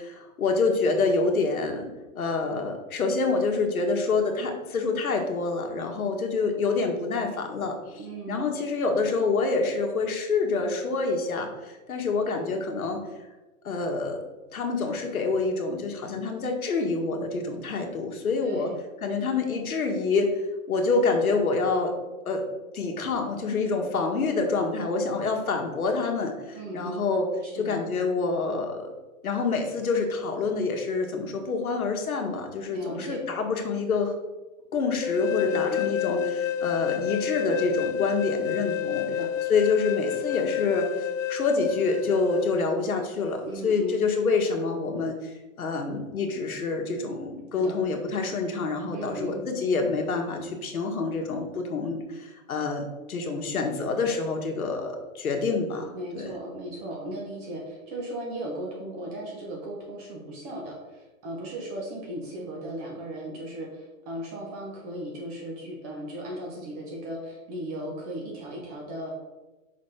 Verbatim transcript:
我就觉得有点呃，首先我就是觉得说的太次数太多了，然后就就有点不耐烦了。然后其实有的时候我也是会试着说一下，但是我感觉可能呃，他们总是给我一种就好像他们在质疑我的这种态度，所以我对。感觉他们一质疑，我就感觉我要呃抵抗，就是一种防御的状态，我想要反驳他们，然嗯，后是的。就感觉我，然后每次就是讨论的也是怎么说不欢而散吧，就是总是了解。达不成一个共识或者达成一种呃一致的这种观点的认同，是的。所以就是每次也是说几句就就聊不下去了，所以这嗯。就是为什么我们呃一直是这种沟通也不太顺畅，然后导致我自嗯。己也没办法去平衡这种不同呃这种选择的时候这个决定吧，对。没错，没错，能理解。就是说你有沟通过，但是这个沟通是无效的，呃，不是说心平气和的两个人，就是呃双方可以就是去嗯、呃就按照自己的这个理由，可以一条一条的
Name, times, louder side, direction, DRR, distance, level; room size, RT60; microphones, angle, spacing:
voice 1, 0.0-1.9 2.2-8.0 8.3-13.0 13.6-14.2 14.5-18.7 19.0-20.3 20.7-21.9 22.3-22.4 22.7-27.3 27.6-28.9 29.2-34.1 34.7-39.1 39.5-40.9 41.3-56.3, left 4 dB, 90° left, 3 dB, 1.7 m, -27 dB
voice 2, 8.0-8.5 18.4-18.7 26.5-27.0 27.5-27.8 32.6-33.2 35.4-35.9 39.1-39.3 43.5-44.0 47.5-47.7 48.9-49.4 55.9-69.1, right 1 dB, 25° right, -2 dB, 1.4 m, -36 dB
sound 1, 35.0-42.6, left 10 dB, 65° left, 0.5 m, -29 dB
6.1 x 4.2 x 5.8 m, 1.1 s
hypercardioid pair, 155°, 42 cm